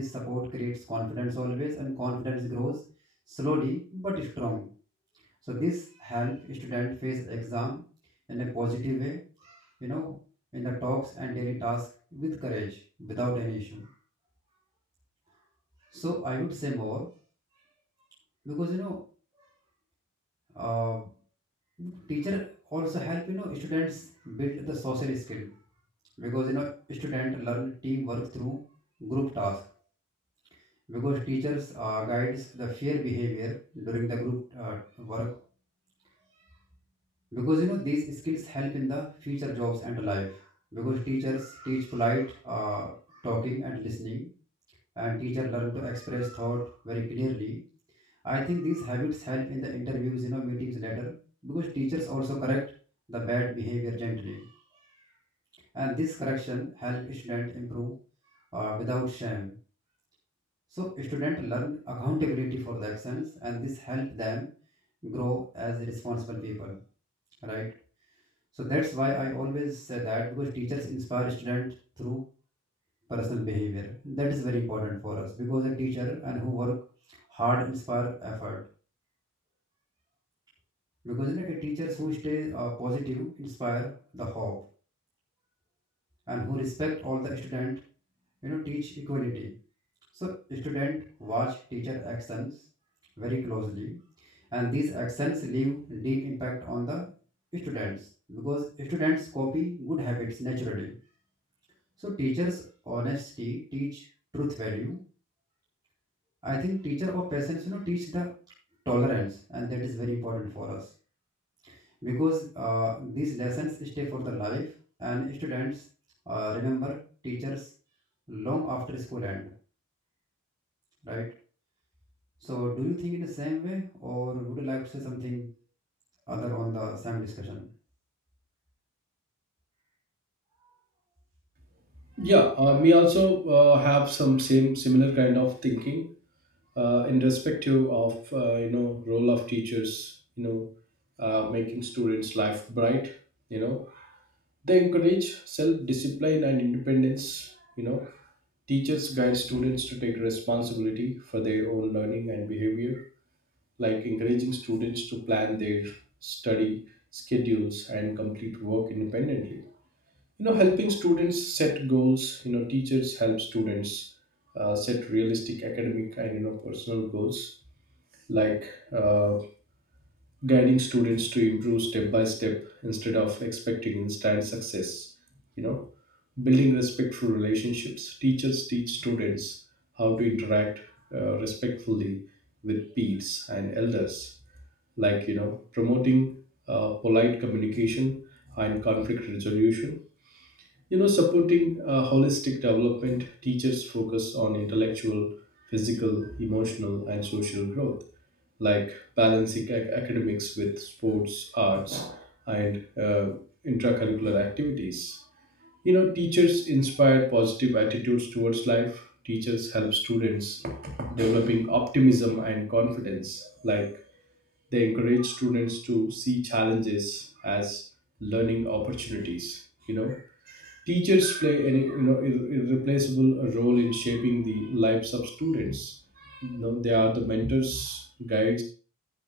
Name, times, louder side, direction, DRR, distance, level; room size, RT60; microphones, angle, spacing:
voice 1, 0.0-2.8 3.3-4.7 5.5-7.8 8.3-10.1 10.5-13.8 15.9-17.1 18.4-18.9 20.5-21.1 21.8-22.4 22.7-25.5 26.2-28.6 29.0-29.6 30.9-35.4 37.3-40.5 40.7-44.3 45.0-47.6 48.2-51.2 51.4-52.6 53.1-54.5 55.7-57.9 58.5-59.5 60.7-64.5 65.0-66.8 67.4-67.7 68.5-72.2 73.1-76.7 77.3-78.6 81.0-84.5 86.3-87.7 88.4-89.5 90.1-92.5 93.2-94.0 94.5-97.1 97.6-100.9 102.0-104.0 104.3-105.0 106.4-108.3 108.8-110.8 111.7-111.8 112.0-114.7 115.0-115.8 116.3-117.0 117.2-117.7 118.3-119.5 121.0-121.2 122.4-125.5 126.3-127.6, equal, 20° right, -7 dB, 4.4 m, -31 dB
voice 2, 132.2-136.0 136.8-140.1 140.4-140.6 141.2-143.1 143.5-144.1 144.6-147.5 147.8-148.0 148.7-153.0 153.8-155.9 156.2-156.8 157.1-159.6 160.4-164.0 164.5-167.5 168.3-169.4 170.4-175.1 175.6-175.8 176.4-179.5 180.0-180.7 181.1-182.2 182.6-184.3 185.0-186.3 186.7-188.2 188.5-190.0 190.9-195.3 195.7-198.0 198.6-202.2 202.5-203.4 203.6-205.2 205.8-213.9 214.7-217.8 218.2-219.6 219.9-220.2 220.5-228.6, equal, 45° right, 2 dB, 3.6 m, -26 dB
14.0 x 11.5 x 2.5 m, 0.35 s
head